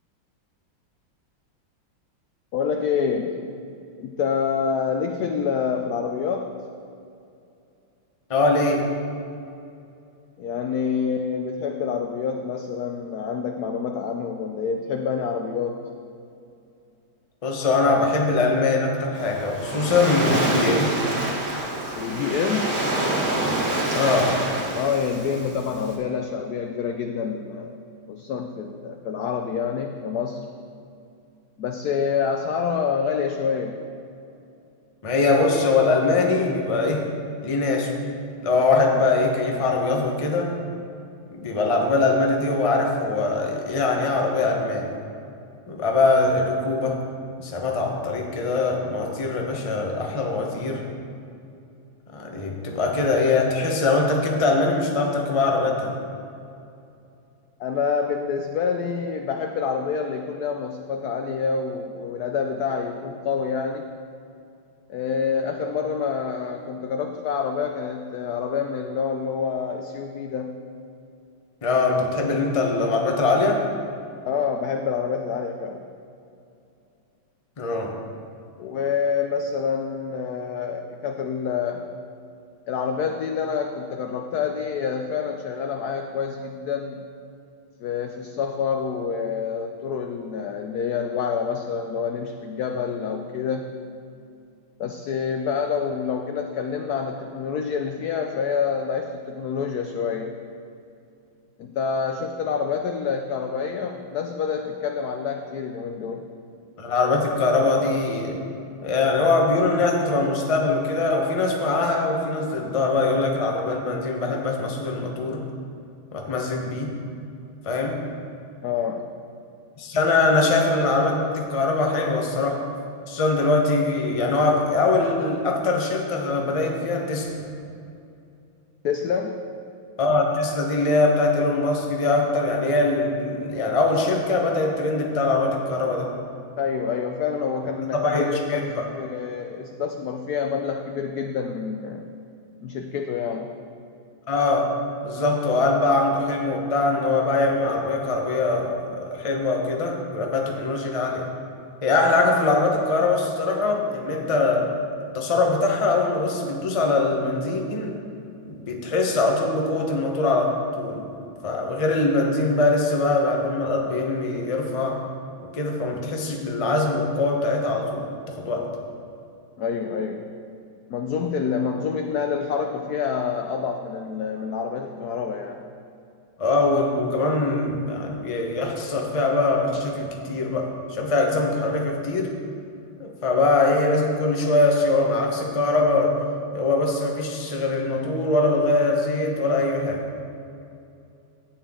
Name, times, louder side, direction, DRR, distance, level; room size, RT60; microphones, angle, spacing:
voice 1, 2.5-3.5 4.0-6.6 10.4-15.9 22.0-22.9 24.7-27.8 28.1-30.5 31.6-33.9 57.6-63.8 64.9-70.6 74.2-75.8 78.6-81.8 82.7-87.0 87.8-93.7 94.8-100.4 101.6-106.3 118.6-119.0 128.8-129.5 136.6-142.1 142.6-143.5 169.6-170.3 170.9-175.7, left 6 dB, 80° left, 5 dB, 0.8 m, -27 dB
voice 2, 8.3-8.9 17.4-21.0 23.9-24.4 35.0-37.1 37.4-37.9 38.4-40.5 41.3-44.9 45.7-47.0 47.4-50.9 52.1-56.0 71.6-73.6 77.6-78.0 106.8-108.4 108.8-115.5 116.1-117.0 117.6-117.9 119.8-122.6 123.1-127.5 130.0-136.1 137.9-138.6 144.3-144.7 145.0-151.3 151.8-154.7 155.1-158.0 158.4-165.0 165.5-168.7 176.4-182.3 183.0-186.2 186.5-190.0, left 3 dB, 35° left, 1 dB, 0.5 m, -22 dB
Waves surf, 19.2-26.0, right 1 dB, 50° right, 1.8 m, -27 dB
12.0 x 8.7 x 3.7 m, 2.6 s
omnidirectional pair, 2.2 m